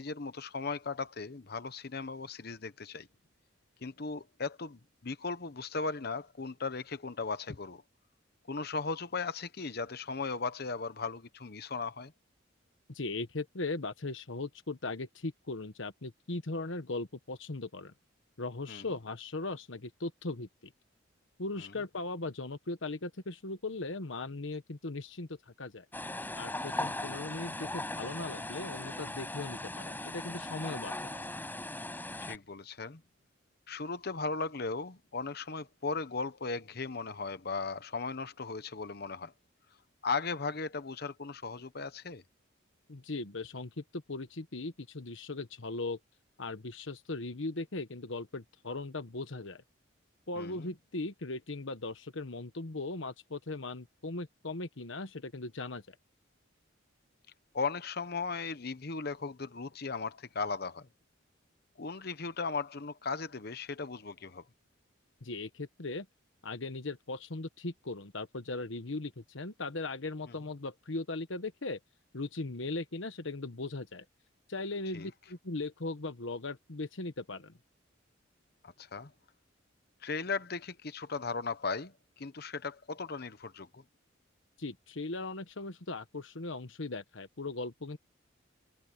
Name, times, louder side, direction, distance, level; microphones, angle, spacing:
voice 1, 0.0-3.1 3.8-7.8 8.5-12.1 18.7-18.9 21.6-21.7 32.2-33.0 33.7-39.3 40.0-42.2 50.4-50.7 57.5-60.9 61.8-64.4 70.3-70.4 74.9-75.1 78.6-79.1 80.0-83.8, left 4 dB, 50° left, 0.9 m, -37 dB
voice 2, 12.9-17.9 18.4-20.5 21.4-25.3 25.6-25.8 26.3-31.2 42.9-46.0 46.4-49.6 50.3-55.9 65.2-66.0 66.4-71.8 72.1-74.0 74.5-77.5 84.6-88.0, left 3 dB, 75° left, 1.2 m, -38 dB
sound 1, 25.9-32.4, left 1 dB, 10° left, 5.4 m, -39 dB
head